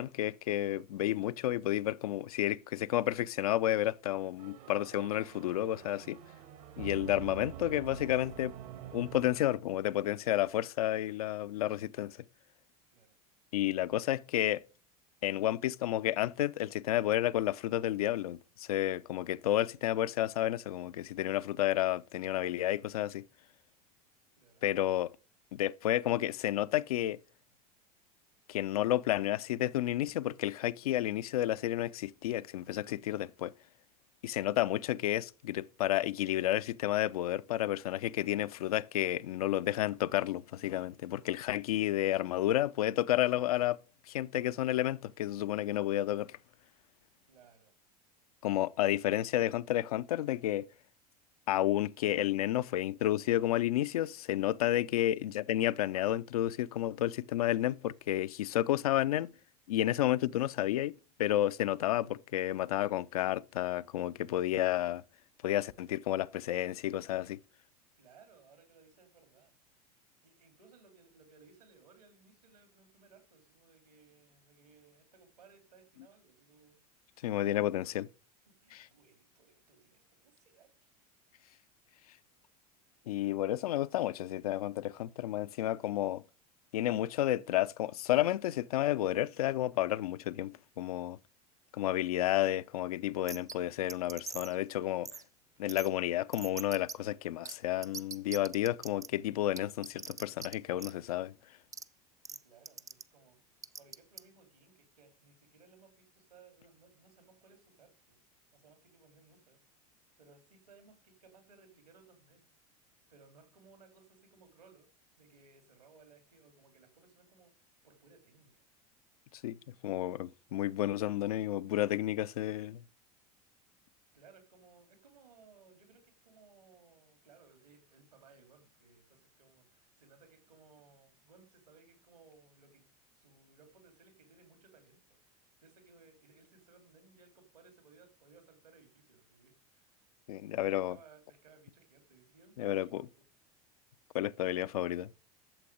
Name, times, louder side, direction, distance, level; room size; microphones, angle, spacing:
voice 1, 0.0-6.2 6.8-8.5 8.9-12.2 13.5-14.6 15.2-23.2 24.6-25.1 25.5-27.2 28.5-33.5 34.2-43.8 44.1-46.4 48.4-50.7 51.5-59.3 59.7-65.0 65.4-67.4 77.2-78.1 78.7-78.8 83.1-86.2 86.7-91.2 91.7-95.1 95.6-101.3 119.4-119.6 119.8-122.8 140.3-141.0 142.6-143.0 144.1-145.1, left 13 dB, 65° left, 0.6 m, -31 dB
sound 1, 4.4-10.0, right 11 dB, 60° right, 1.7 m, -47 dB
voice 2, 7.1-7.4 12.9-13.2 24.4-24.7 47.3-47.7 68.0-69.5 70.2-76.8 77.3-77.7 78.5-81.2 102.3-103.4 103.8-108.2 108.5-109.6 110.2-112.5 113.1-114.9 115.2-117.5 117.8-118.6 124.1-132.8 133.2-139.9 140.4-143.1, right 4 dB, 75° right, 3.7 m, -62 dB
sound 2, 93.3-93.5 93.9-94.5 95.0-95.2 95.7-95.9 96.3-96.9 97.4-97.5 97.8-99.1 99.6-100.5 100.8-100.9 101.7-101.8 102.2-102.4 102.7-103.0 103.6-104.2, right 5 dB, 15° right, 0.7 m, -42 dB
12.0 x 7.5 x 5.0 m
figure-of-eight pair, 80°, 20 cm